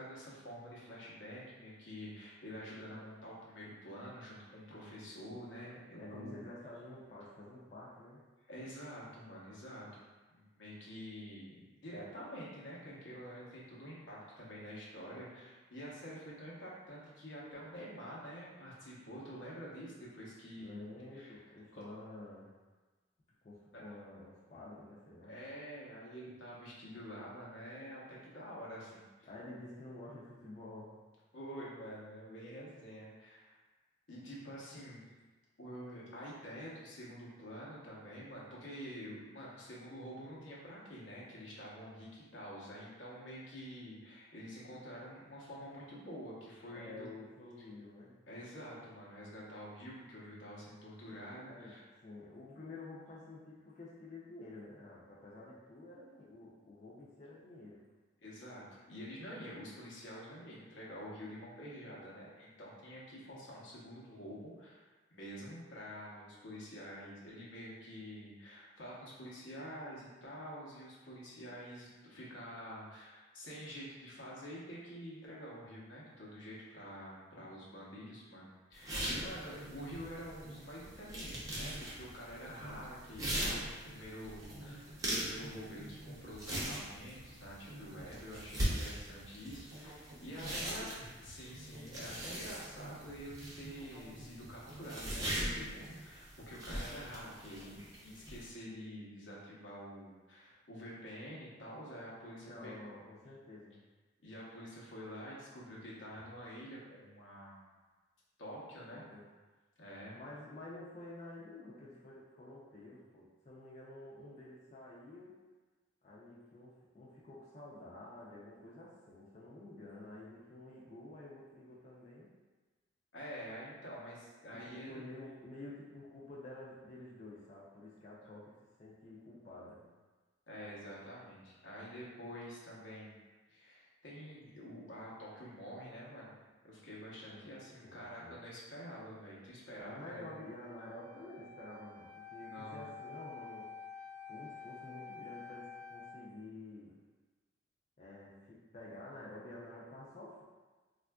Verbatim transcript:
dessa forma de flashback, meio que ele ajudando a montar o primeiro plano junto com o professor, né? É como se ele estivesse fazendo um, fazendo um parto, né? É exato, mano, exato. Meio que diretamente, né? Que aquilo ali tem todo um impacto também na história. E a série foi tão impactante que até o Neymar, né, participou. Tu lembra disso? Depois que. Ele ficou com a espada, né? Sei lá. É, aí ele tava vestido lá, mano, é até que da hora, assim. Aí ele disse que não gosta de futebol. Foi, mano, é bem assim. E tipo assim, o- a ideia do segundo plano também, mano, porque, mano, o segundo roubo não tinha pra quê, né? Que eles estavam ricos e tal. Aí então meio que eles encontraram uma forma muito boa, que foi É, do. o Fluvio, né? É exato, mano, resgatar o Rio, porque o Rio tava sendo torturado. É, sim, o primeiro roubo faz sentido porque eles queriam dinheiro, né? Ah, apesar de tudo, era dinheiro. O, o roubo em si era dinheiro. Exato. E eles não iam, os policiais não iam entregar o Rio de mão beijada, né? Então tinha que forçar um segundo roubo mesmo para os policiais. Ele meio que fala com os policiais e tal, e os policiais ficar sem jeito de fazer e ter que entregar o Rio, né? De todo jeito para os bandidos, mano. E, mano, o Rio era um dos mais inteligentes, né? Porque o cara era raro, que primeiro, primeiro governo que comprou os equipamentos na Deep Web, eu achei interessante isso. E até, sim, sim, é até engraçado ele ter sido capturado, né? Porque o cara era hacker, ele esquecer de desativar o, o V P N e tal, aí a polícia pegou. Não, com certeza. E a polícia foi lá e descobriu que ele tava numa ilha com uma Tóquio, né? Tóquio. É, Mas, mas não foi na ilha, não, que eles foi- foram presos, pô. Se eu não me engano, um um deles saiu, aí meio que um, um ficou com saudade, alguma coisa assim, se eu não me engano. Aí meio que um ligou, aí o outro ligou também. é, aí então, mas aí Tipo, foi ele. meio, meio que por culpa delas, deles dois, sabe? Por isso que a Tóquio se sente culpada. É, exatamente. Aí depois também tem o, a Tóquio morre, né, mano? Eu fiquei bastante assim, caraca, eu não esperava, velho. Tu A esperava, velho? Nairobi, a Nairobi também não esperava não, porque eu pensei Não. assim, não, mano, foi um esforço muito grande para eles conseguir é, fi- pegar a Nairobi, e a Nairobi tava sofrendo.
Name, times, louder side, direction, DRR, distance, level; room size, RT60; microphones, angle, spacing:
voice 1, 0.0-6.4 8.5-10.0 10.3-20.8 21.1-21.4 21.7-21.8 23.7-23.8 24.5-24.6 25.2-29.3 31.3-33.6 34.1-35.0 35.6-47.1 47.6-47.7 48.3-51.8 58.2-90.9 91.2-102.7 104.2-107.6 108.4-109.0 109.8-110.2 123.1-125.1 128.0-128.1 130.5-133.1 133.5-136.4 136.6-140.3 142.4-142.8, equal, 90° left, -6 dB, 0.8 m, -48 dB
voice 2, 6.0-8.2 20.6-22.5 23.4-25.4 29.3-30.9 46.7-48.2 51.4-51.8 52.0-57.8 90.4-90.9 102.4-103.8 108.9-109.2 110.2-115.4 116.0-122.3 124.5-129.8 137.3-137.5 137.8-138.3 139.8-143.7 144.3-147.0 148.0-150.4, left 2 dB, 35° left, -6 dB, 0.4 m, -50 dB
sound 1, 78.7-98.5, right 1 dB, 20° right, 0.5 m, -41 dB
sound 2, 79.3-96.0, right 1 dB, 75° right, 0.6 m, -52 dB
Wind instrument woodwind instrument, 140.2-146.2, left 5 dB, 60° left, 0.8 m, -50 dB
3.3 x 2.4 x 2.2 m, 1.3 s
head